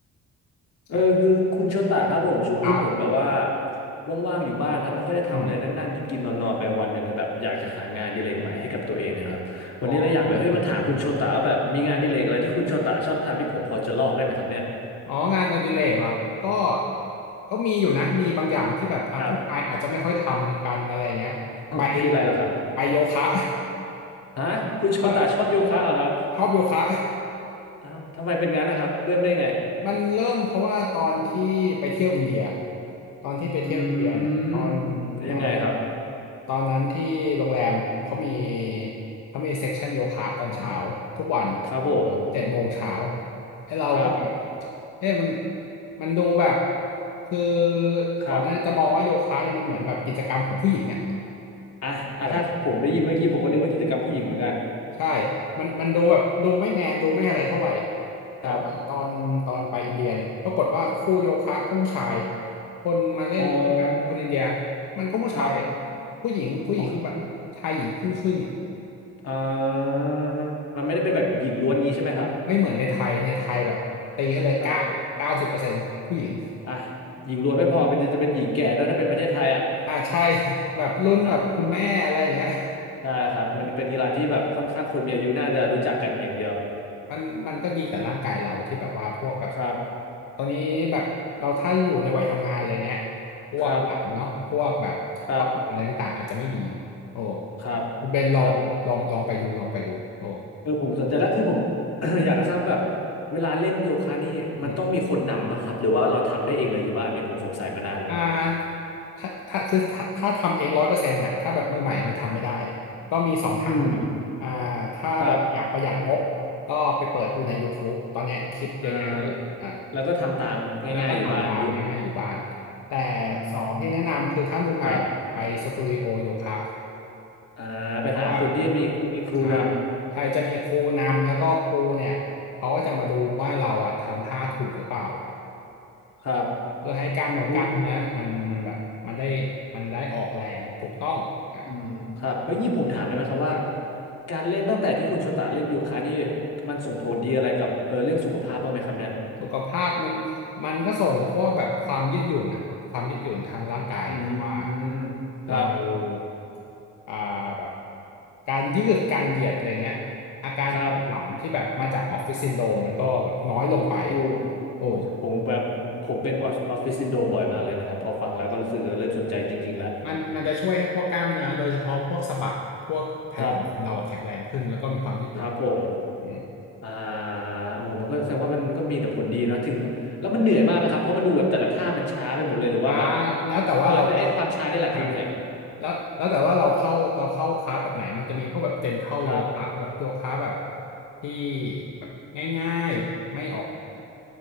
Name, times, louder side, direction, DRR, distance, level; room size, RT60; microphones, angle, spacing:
voice 1, 0.9-3.5 4.1-14.6 19.2-19.3 21.7-22.5 24.4-26.1 27.8-29.5 33.6-34.7 35.1-35.7 41.7-42.2 43.9-44.1 48.3-48.4 51.8-54.6 58.4-58.6 63.4-64.2 65.3-65.5 66.6-66.7 66.9-67.0 69.2-72.3 74.6-74.8 76.7-76.9 77.2-79.6 81.2-81.4 83.0-86.6 89.6-89.7 93.6-93.8 95.3-95.5 97.6-97.8 98.4-98.5 100.7-101.7 102.0-102.8 103.3-108.1 113.6-114.0 115.2-115.4 118.8-119.3 119.9-121.7 123.2-123.9 124.8-125.0 127.6-129.8 136.2-136.5 137.5-137.6 141.7-143.6 144.3-146.3 146.6-149.1 154.1-155.1 155.5-155.7 160.7-160.9 164.1-164.4 164.8-169.9 173.4-173.5 175.4-175.9 176.8-183.1 183.9-185.3 189.3-189.4, left 2 dB, 55° left, -2 dB, 2.1 m, -25 dB
voice 2, 9.8-10.4 10.8-11.0 15.1-16.9 17.5-21.4 21.8-22.1 22.8-23.5 25.0-25.2 26.3-27.1 29.8-32.6 33.2-35.6 36.5-39.0 39.3-41.6 42.3-43.1 43.7-44.3 45.0-45.4 46.0-46.7 47.3-51.0 52.3-52.4 55.0-57.8 58.4-62.3 62.8-64.6 65.0-65.6 66.2-67.1 67.6-68.5 72.5-73.9 74.2-76.5 79.9-82.7 87.1-89.5 90.4-91.1 91.4-93.0 93.5-95.0 95.6-96.8 97.1-97.4 98.0-100.4 104.6-104.8 108.1-108.7 109.2-112.7 113.1-113.9 114.4-116.3 116.7-119.2 119.6-119.8 120.9-122.4 122.9-125.1 125.3-126.7 128.2-128.5 129.4-129.7 130.1-132.2 132.6-135.2 136.8-141.7 143.5-143.6 149.4-152.6 152.9-154.7 155.5-156.2 157.1-157.7 158.5-160.0 160.4-164.2 164.8-165.1 170.0-172.6 172.9-175.5 176.2-176.4 182.9-184.1 184.9-185.1 185.8-190.6 191.2-193.6, left 4 dB, 85° left, 0 dB, 0.9 m, -26 dB
18.5 x 7.3 x 3.2 m, 2.9 s
cardioid pair, 90°, 30 cm